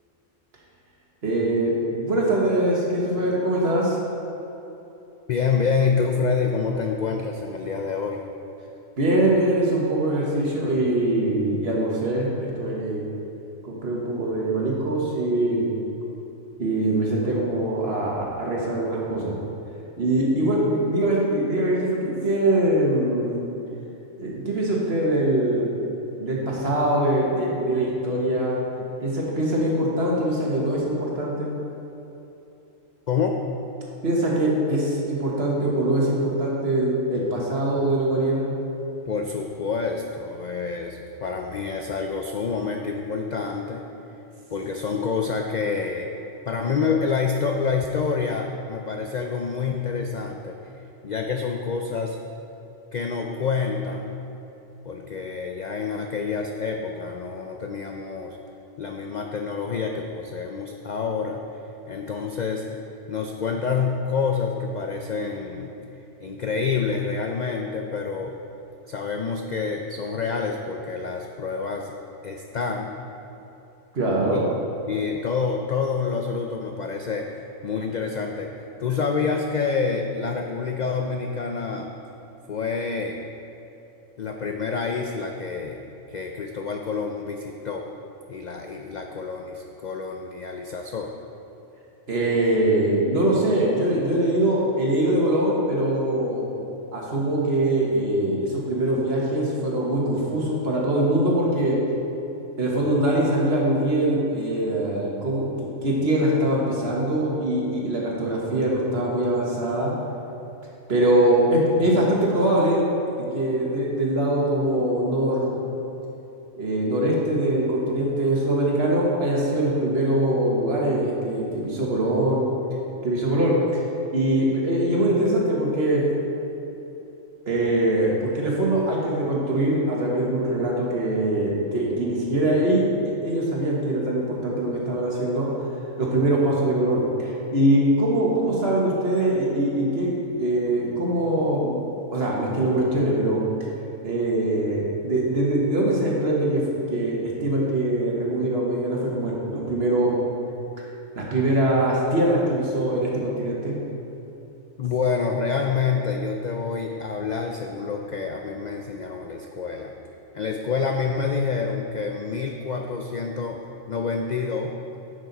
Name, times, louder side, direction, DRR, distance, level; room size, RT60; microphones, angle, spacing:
voice 1, 1.2-4.0 9.0-13.0 13.6-15.6 16.6-19.3 20.0-23.4 24.2-25.7 26.2-28.6 29.0-31.5 34.0-38.4 73.9-74.4 92.1-96.5 96.9-101.8 102.6-109.9 110.9-112.9 113.2-115.6 116.5-122.5 123.0-123.8 124.1-126.0 127.4-135.5 136.0-141.8 142.1-143.4 144.0-150.2 151.1-153.8, right 1 dB, 50° right, -3 dB, 1.7 m, -23 dB
voice 2, 5.3-8.2 33.1-33.4 39.1-43.8 44.5-46.1 46.4-50.6 51.0-52.2 52.9-54.3 54.8-58.4 58.8-61.4 61.9-62.7 63.1-65.8 66.2-68.3 68.8-71.9 72.2-73.0 74.3-74.4 74.9-77.3 77.6-78.5 78.8-81.9 82.5-83.3 84.2-85.8 86.1-87.9 88.3-91.1 154.8-159.9 160.3-163.6 163.9-164.7, left 5 dB, 70° left, 2 dB, 0.4 m, -27 dB
10.5 x 6.1 x 4.1 m, 3.0 s
omnidirectional pair, 1.4 m